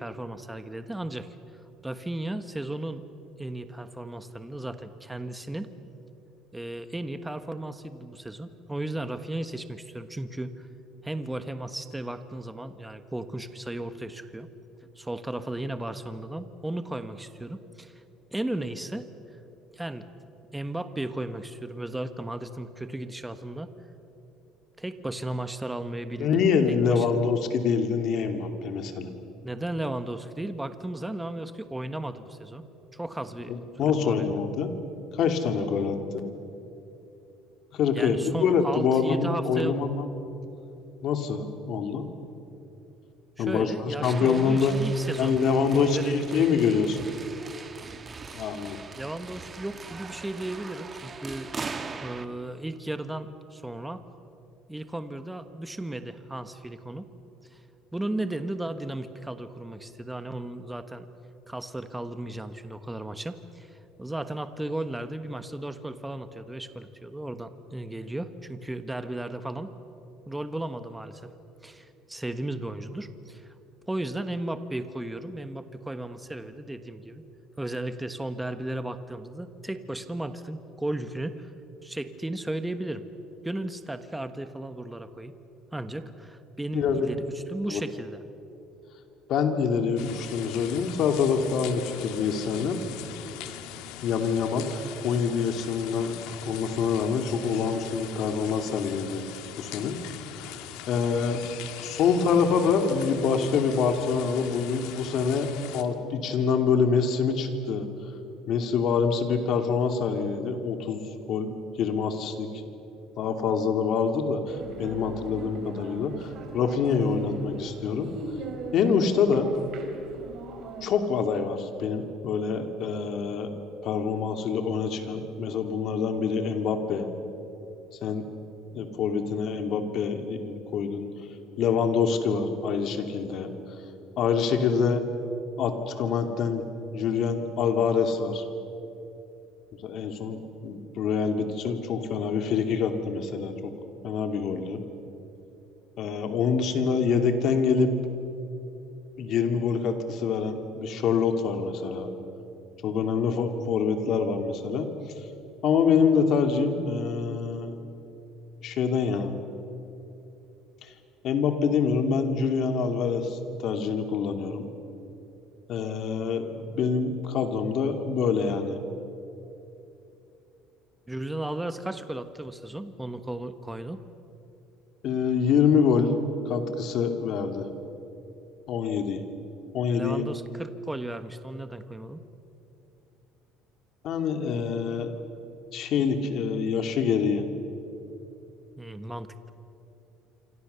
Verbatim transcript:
performans sergiledi. Ancak Rafinha sezonun en iyi performanslarında zaten kendisinin e, en iyi performansıydı bu sezon. O yüzden Rafinha'yı seçmek istiyorum. Çünkü hem gol hem asiste baktığın zaman yani korkunç bir sayı ortaya çıkıyor. Sol tarafa da yine Barcelona'dan onu koymak istiyorum. En öne ise yani Mbappe'yi koymak istiyorum. Özellikle Madrid'in kötü gidişatında tek başına maçlar almayı bildi. Niye tek Lewandowski başına... değildi? Niye Mbappe mesela? Neden Lewandowski değil? Baktığımızda Lewandowski oynamadı bu sezon. Çok az bir... Nasıl oynamadı? Kaç tane gol attı? kırk yani son altı yedi haftaya... Nasıl oldu? Şöyle, Baş, şampiyonluğunda sen Lewandowski'yi mi görüyorsun? Lewandowski yok gibi bir şey diyebilirim. Çünkü e, ilk yarıdan sonra ilk on birde düşünmedi Hans Flick onu. Bunun nedeni de daha dinamik bir kadro kurmak istedi. Hani onun zaten kasları kaldırmayacağını düşündü o kadar maçı. Zaten attığı gollerde bir maçta dört gol falan atıyordu, beş gol atıyordu. Oradan geliyor. Çünkü derbilerde falan rol bulamadı maalesef. Sevdiğimiz bir oyuncudur. O yüzden Mbappe'yi koyuyorum. Mbappe koymamın sebebi de dediğim gibi. Özellikle son derbilere baktığımızda tek başına Madrid'in gol yükünü çektiğini söyleyebilirim. Gönül isterdi ki Arda'yı falan buralara koyayım. Ancak benim biraz ileri üçlüm bu şekilde. Ben ileri üçlümü söyleyeyim. Sağ tarafta aynı fikirdeyiz seninle. Yamin Yamal on yedi yaşından olmasına rağmen çok olağanüstü bir performans sergiledi bu sene. Ee, sol tarafa da bir başka bir Barcelona'da bugün bu sene alt içinden böyle Messi mi çıktı? Messi varimsi bir performans sergiledi. otuz gol, yirmi asistlik. Daha fazla da vardır da benim hatırladığım kadarıyla Rafinha'yı oynatmak istiyorum. En uçta da çok aday var benim böyle e, performansıyla öne çıkan. Mesela bunlardan biri Mbappe. Sen e, forvetine Mbappe koydun. Lewandowski var aynı şekilde. Aynı şekilde Atletico Madrid'den Julian Alvarez var. Mesela en son Real Betis'e çok fena bir frikik attı mesela. Çok fena bir goldü. Ee, onun dışında yedekten gelip yirmi gol katkısı veren bir Charlotte var mesela. Çok önemli for- forvetler var mesela. Ama benim de tercihim ee, şeyden yana. Mbappe demiyorum. Ben Julian Alvarez tercihini kullanıyorum. Ee, benim kadromda böyle yani. Julian Alvarez kaç gol attı bu sezon? Onu koydun. Ee, yirmi gol katkısı verdi. on yedi. on yedi. Lewandowski kırk gol vermişti. Onu neden koymadın? Yani ee, şeylik, ee, yaşı gereği. Hmm, mantıklı.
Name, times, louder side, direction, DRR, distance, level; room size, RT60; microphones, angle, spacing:
voice 1, 0.0-1.3 1.8-3.0 3.4-5.7 6.5-10.7 11.0-14.5 15.0-18.0 18.3-19.1 19.7-20.1 20.5-23.7 24.8-26.4 26.7-27.1 29.4-32.6 32.9-34.3 37.9-39.8 43.4-45.4 45.7-46.1 48.9-51.5 52.0-54.0 54.7-57.1 57.5-57.6 57.9-61.0 61.5-69.7 70.3-71.3 71.6-73.5 73.9-77.2 77.6-81.5 81.8-83.0 83.4-85.3 85.7-88.2 171.1-174.0 179.9-182.2 188.8-189.5, right 1 dB, 5° right, 10 dB, 1.3 m, -35 dB
voice 2, 26.2-29.1 33.5-34.7 35.1-36.2 37.7-40.1 41.0-42.1 43.4-44.7 45.2-47.0 48.3-48.8 86.7-87.1 87.7-87.8 89.3-92.8 94.0-96.1 96.4-99.2 99.6-101.4 101.8-107.9 108.5-111.0 111.3-112.5 113.2-118.1 118.7-119.5 120.8-123.5 123.8-127.1 128.0-128.2 128.7-131.1 131.6-133.5 134.2-135.0 135.6-136.6 136.9-138.4 139.7-143.7 144.0-144.8 146.0-147.9 149.2-152.1 152.8-154.9 155.6-157.8 158.6-159.3 160.8-160.9 161.2-164.7 165.7-168.8 175.0-176.1 176.5-177.7 178.7-179.2 179.7-180.2 184.0-185.1 185.7-187.5, left 6 dB, 55° left, 6 dB, 2.8 m, -26 dB
sound 1, 44.0-52.3, right 4 dB, 25° right, 1.5 m, -41 dB
Rain Loop, 90.0-105.8, left 12 dB, 80° left, 1.6 m, -41 dB
sound 2, 114.5-120.9, right 4 dB, 55° right, 3.8 m, -40 dB
27.5 x 25.5 x 7.0 m, 2.9 s
cardioid pair, 125°, 0 cm